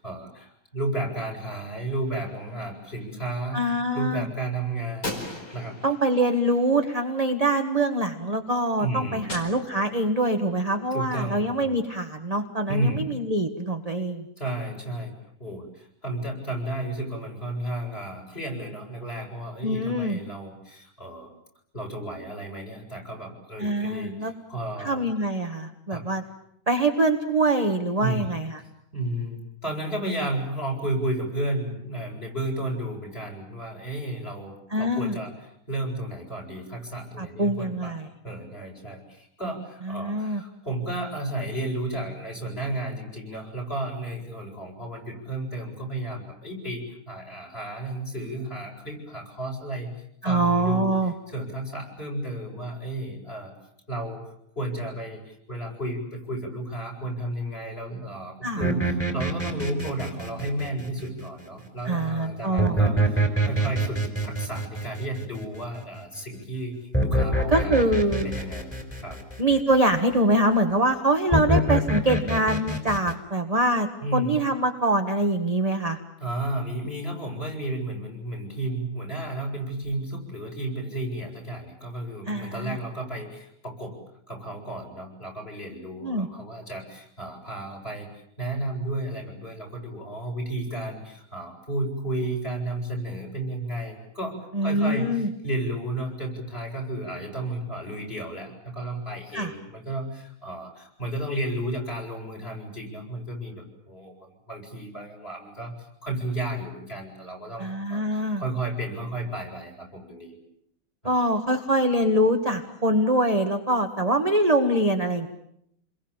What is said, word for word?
เอ่อ รูปแบบการขาย รูปแบบของ อ่า สินค้า อรูปแบบา การทำงานนะครับ ต้องไปเรียนรู้ทั้งในด้านเบื้องหลัง แล้วก็อืต้องไปหาม ลูกค้าเองด้วย ถูกไหมคะ? เพราะว่าถูกต้อง เรายังไม่มีฐานเนาะ ตอนนอืั้นยังไม่มี ม lead เป็นของตัวเอง ใช่ ๆ โอ้โฮ จำ จำ จำได้รู้สึกว่ามันค่อนข้าง อ่า เครียดเลยเนาะแรก ๆ เพราะว่า เฮ้อืย ทำไมม เรา เอ่อ เราจะไหวอะไรไหมเนี่ย? แต่ก็แบบ เออ อา เฮ้ย แล้วพอ ทำยังไงอะคะ? แบครับ บว่าไปให้เพื่อนช่วย หรือวอ่ืาม ยังไงคะ? อืม ตอนนั้นก็พยายามลองคุย ๆ กับเพื่อน เอ่อ ในเบื้องต้นดูเหมือนกันว่า เอ๊ เรา อเราควรจะา เริ่มตรงไหนก่อนดี ทักษะตรงไหนทปรับปี่งยควรังไปง? รับ เออ ใช่ ๆ ก็ อเอ่อ า ผมก็อาศัยเรียนรู้จากในส่วนหน้างานจริง ๆ เนาะ แล้วก็ในส่วนของพอวันหยุดเพิ่มเติม ก็พยายามแบบ เฮ้ย ไป อ่า อ่า หาหนังสือ หาคลิป หาคอร์สอะไรฟอ๋ังดู อ เสริมทักษะเพิ่มเติมว่า เอ๊ เอ่อ เราควรจะไป เวลาคุย ไปคุยกับลูกค้าควรทำยังไง? แล้ว เอ่อ ก็ค่คะ ือเราก็ต้องรู้ พรอดักต์ ของเราให้แม่นที่สุดก่อนเนาะ แล้ว อา หลังจกอ็ นั้นก็ค่อย ๆ ฝึกทักษะในการที่จะดูว่า เอ่อ สิ่งที่ลูกค้าต้องกก็คารือ เป็นยังไง? ครับ มีตัวอย่างให้ดูไหมคะ? เหมือนกับว่าเขาให้เราได้ไปสังเกตการณ์จากแบบว่าคนที่อืม ทำมาก่อน อะไรอย่างงี้ไหมคะ? อา มี มีครับผม ก็จะมีเป็นเหมือน เหมือน เหมือนทีมหัวหน้าเนาะ เป็น พ ทีมซุป หรือว่าทีมเป็น Senior สักอย่างเนี่ย ก็ ก็คืออเหมือนตอนแรกา เราก็ไปประกบกับเขาก่อนเนาะ เราก็ไปเรียนรู้ อืม แล้วเขาก็อาจจะ อ่า พาไปแนะนำด้วย อะไรแบบด้วย เราก็ดู อ๋อ วิธีการ อ่า พูดคุย การนำเสนอเป็นยังไง? ก็อืค่อย ม ๆ เรียนรู้เนาะ จนสุดท้ายก็คืออาจจะต้อง อ่า ลุยเดี่ยวแล้ว แล้วก็ต้องไปเอค่ะ ง มันก็ เอ่อ มันก็ต้องเรียนรู้จากการลงมือทำจริง ๆ เนาะ มันก็มีแบบ โอ้โฮ บาง บางทีบางจังหวะมันก็ค่อนข้างยากอยู่เหมือนกัน แต่เราก็ต้ออง เอ่อ า ค่อย ๆ เป็นค่อย ๆ ไปไปครับผมตรงนี้ ครกั็บ ค่อย ๆ เรียนรู้จากคนด้วย แล้วก็ แต่ว่าไม่ได้ลงเรียนอะไร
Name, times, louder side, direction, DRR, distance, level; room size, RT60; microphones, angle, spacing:
voice 1, 0.0-3.6 3.9-5.2 5.5-5.8 8.8-9.2 10.9-11.8 12.7-13.1 14.4-15.1 15.4-21.3 21.7-25.0 25.9-26.0 28.0-28.3 28.9-37.9 38.2-49.9 50.2-51.0 51.3-53.5 53.9-66.8 67.0-67.9 68.2-68.7 69.0-69.2 74.0-74.3 76.2-84.0 84.3-88.1 88.4-110.4 111.0-111.1, right 1 dB, 30° left, 2 dB, 7.9 m, -33 dB
Gunshot gunfire, 2.1-3.1 5.0-7.4 9.3-10.3, left 1 dB, 45° left, 5.3 m, -39 dB
voice 2, 3.5-4.3 5.8-14.3 19.6-20.2 23.6-24.3 24.8-26.2 26.7-28.6 34.7-35.1 37.2-38.1 39.8-40.4 50.2-51.1 58.4-58.6 61.8-62.8 67.5-68.4 69.4-76.0 82.3-82.8 86.0-86.3 94.5-95.3 99.3-99.5 107.6-108.4 111.0-115.3, right 1 dB, 20° right, 5 dB, 1.5 m, -24 dB
sound 1, 58.6-61.5 62.6-66.0 66.9-69.6 71.3-73.1, right 1 dB, 5° left, 4.1 m, -26 dB
29.0 x 22.0 x 8.9 m, 0.74 s
omnidirectional pair, 2.1 m